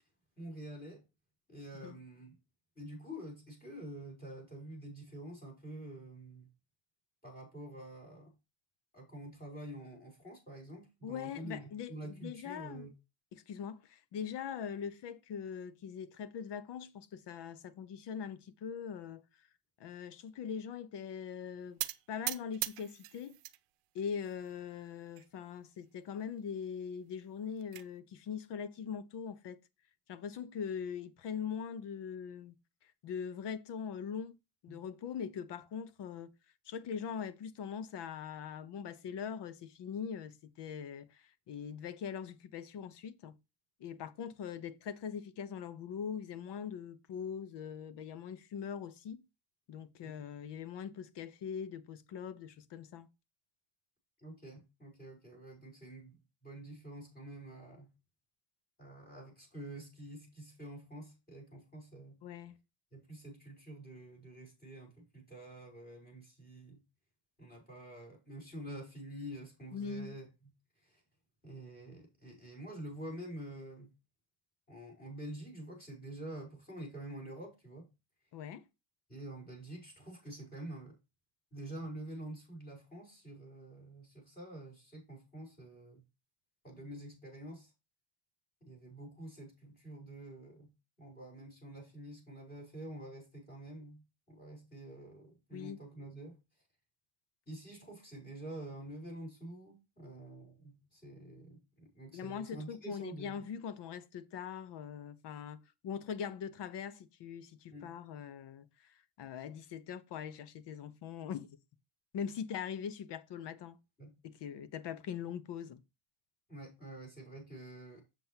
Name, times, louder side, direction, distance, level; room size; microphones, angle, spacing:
voice 1, 0.4-1.0 1.5-2.4 2.8-6.5 7.2-8.3 8.9-12.9 34.7-34.8 50.0-50.2 54.2-57.9 58.8-62.2 62.9-66.8 67.4-70.3 70.8-71.0 71.4-73.9 74.7-77.9 79.1-81.0 81.5-86.0 86.6-87.7 88.6-96.4 97.5-103.5 107.7-107.9 114.0-114.2 116.5-118.0, right 1 dB, 20° left, 4.5 m, -47 dB
voice 2, 11.0-12.9 13.3-19.2 19.8-21.8 22.1-23.4 23.9-29.6 30.1-32.5 33.0-34.3 34.6-36.3 36.6-43.3 43.8-49.2 49.7-53.1 62.2-62.6 69.7-70.1 78.3-78.6 95.5-95.8 102.1-111.6 112.1-113.8 114.2-115.8, left 7 dB, 55° left, 1.0 m, -42 dB
sound 1, 21.8-23.6 24.0-24.6 25.2-25.3 25.5-25.6 26.0-26.1 27.2-27.9, right 18 dB, 90° right, 0.7 m, -40 dB
7.6 x 7.3 x 2.9 m
cardioid pair, 145°, 49 cm